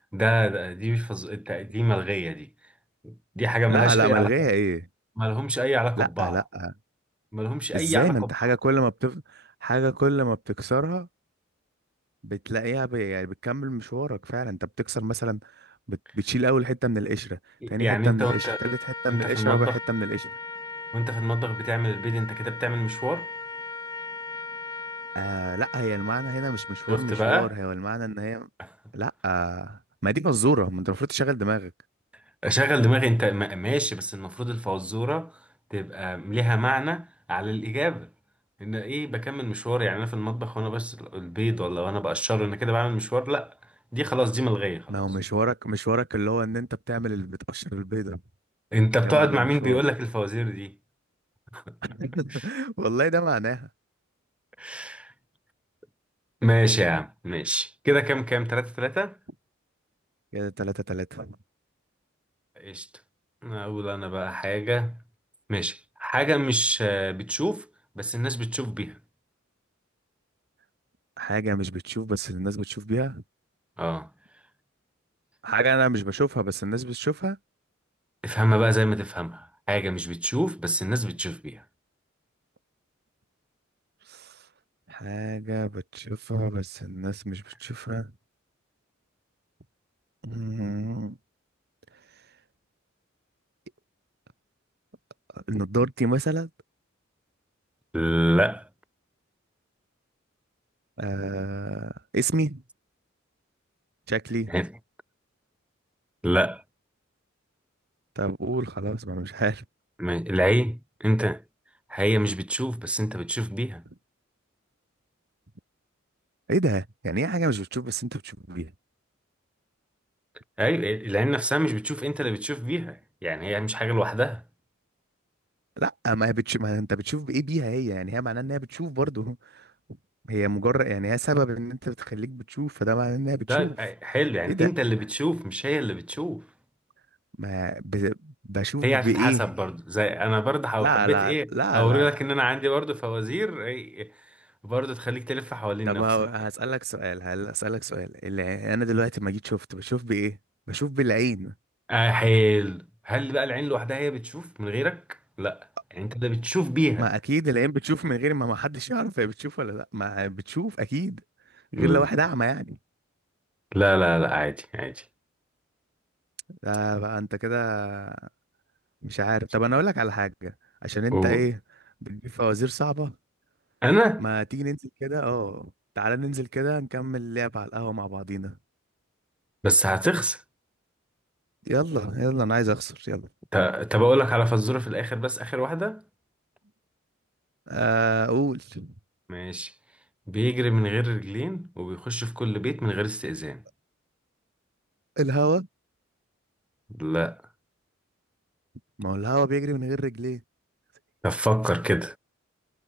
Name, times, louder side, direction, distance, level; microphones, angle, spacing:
voice 1, 0.1-2.5 3.0-4.3 5.2-6.4 7.3-8.3 17.6-18.6 19.1-19.8 20.9-23.3 26.9-27.5 28.6-28.7 32.4-35.3 35.7-38.1 38.6-43.5 43.9-44.9 48.7-50.7 51.5-51.6 52.3-52.4 54.6-55.1 56.4-59.2 62.6-62.9 63.4-65.0 65.5-67.7 68.0-69.0 73.8-74.1 78.2-81.6 97.9-98.6 104.5-104.7 106.2-106.6 110.0-111.4 111.9-113.8 120.6-124.4 133.5-136.5 138.8-141.5 141.7-144.1 144.6-146.0 151.9-155.0 155.4-155.7 155.9-157.1 161.8-162.1 163.7-165.0 171.1-171.4 173.8-174.2 179.6-180.4 183.5-186.0 189.3-189.7 190.3-193.6 196.9-197.4 201.2-202.2, equal, 5° right, 3.0 m, -25 dB
voice 2, 3.7-4.9 6.0-6.7 7.7-11.1 12.2-15.5 15.9-17.4 17.7-20.3 25.2-28.5 28.9-31.7 44.9-48.2 49.0-49.8 51.8-53.7 60.3-61.4 71.2-73.2 75.4-77.4 84.1-84.3 84.9-88.1 90.2-91.2 95.3-96.5 101.0-102.6 104.1-104.5 108.2-109.6 116.5-118.7 125.8-129.6 130.3-133.8 134.5-134.7 137.4-139.4 140.8-142.1 145.9-150.4 150.7-151.5 157.0-161.2 161.7-162.8 166.5-168.2 169.0-170.5 170.8-171.6 172.0-173.1 174.2-175.7 176.0-178.5 181.7-183.3 187.7-188.9 195.2-195.7 199.0-200.4, right 3 dB, 50° right, 1.8 m, -26 dB
Trumpet, 18.2-27.6, left 3 dB, 20° left, 1.9 m, -36 dB
head